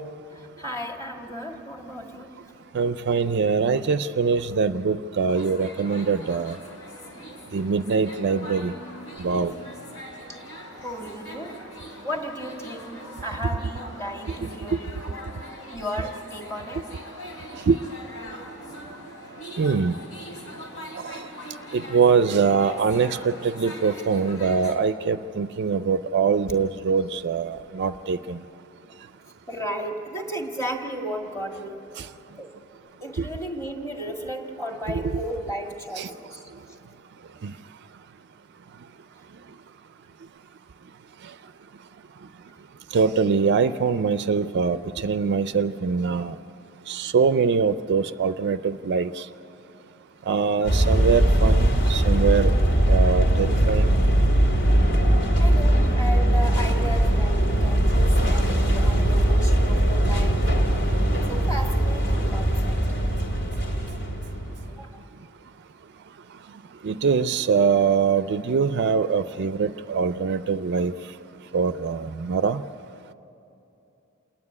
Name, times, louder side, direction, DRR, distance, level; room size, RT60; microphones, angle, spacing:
voice 1, 0.3-2.3 10.3-10.4 10.8-11.6 12.0-15.2 15.7-16.8 26.9-27.0 29.5-31.8 32.3-32.5 33.0-36.4 55.4-60.4 61.1-62.8 64.7-65.0, equal, 15° left, 2 dB, 1.8 m, -34 dB
voice 2, 2.7-6.6 7.5-8.7 9.2-9.5 17.7-17.8 19.6-19.9 21.0-21.2 21.7-28.4 34.9-35.0 36.0-36.1 37.4-37.5 42.9-46.3 46.9-49.1 50.3-52.5 52.9-53.9 66.8-70.9 71.5-72.6, right 5 dB, 55° right, 12 dB, 0.4 m, -23 dB
sound 1, 5.3-24.8, equal, 85° left, 3.5 m, -41 dB
sound 2, 50.6-64.9, right 1 dB, 60° left, 2.4 m, -20 dB
28.0 x 9.6 x 9.7 m, 2.9 s
head